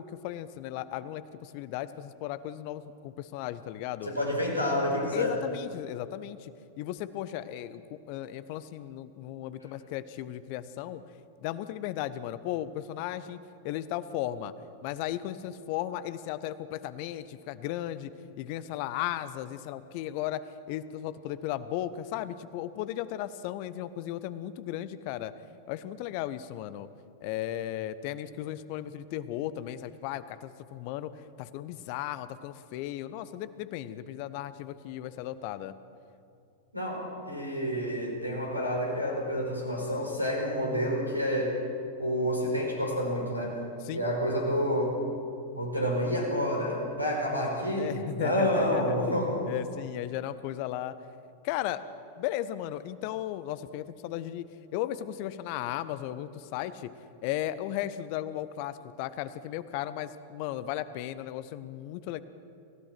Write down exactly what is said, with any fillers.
o que eu falei antes, né? Lá abre um leque de possibilidades pra você explorar coisas novas com o personagem, tá ligado? Você pode inventar, né? Exatamente, exatamente. E você, poxa, é, é, falando assim, no, no âmbito mais criativo de criação, dá muita liberdade, mano. Pô, o personagem, ele é de tal forma, mas aí quando se transforma, ele se altera completamente, fica grande e ganha, sei lá, asas e sei lá o que. Agora ele solta o poder pela boca, sabe? Tipo, o poder de alteração entre uma coisa e outra é muito grande, cara. Eu acho muito legal isso, mano. É, tem animes que usam isso para um elemento de terror também, sabe? Tipo, ah, o cara tá se transformando, tá ficando bizarro, tá ficando feio. Nossa, de- depende, depende da narrativa que vai ser adotada. Não, e tem uma parada que a da transformação segue um modelo que é, o Ocidente gosta muito, né? Que é Sim. a coisa do o trama. E agora? Vai acabar É, aqui? Não! é sim, aí já era uma coisa lá. Cara, beleza, mano. Então, nossa, eu fiquei até com saudade de. Eu vou ver se eu consigo achar na Amazon, em algum outro site, é, o resto do Dragon Ball clássico, tá? Cara, eu sei que é meio caro, mas, mano, vale a pena. O negócio é muito legal.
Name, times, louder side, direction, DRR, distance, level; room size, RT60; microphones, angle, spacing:
voice 1, 0.0-4.1 5.1-6.5 6.8-11.0 11.4-13.4 13.6-14.5 14.8-25.3 25.7-26.9 27.2-31.1 31.4-35.8 43.8-44.0 47.7-48.8 49.1-49.2 49.5-50.9 51.4-51.8 52.2-56.9 57.2-62.2, left 12 dB, 45° left, 15 dB, 1.0 m, -35 dB
voice 2, 4.0-5.3 36.7-41.5 42.0-43.5 43.9-44.9 45.5-47.9 48.1-49.4, equal, 90° left, -2 dB, 5.0 m, -29 dB
28.5 x 16.0 x 6.0 m, 2.6 s
figure-of-eight pair, 90°, 0 cm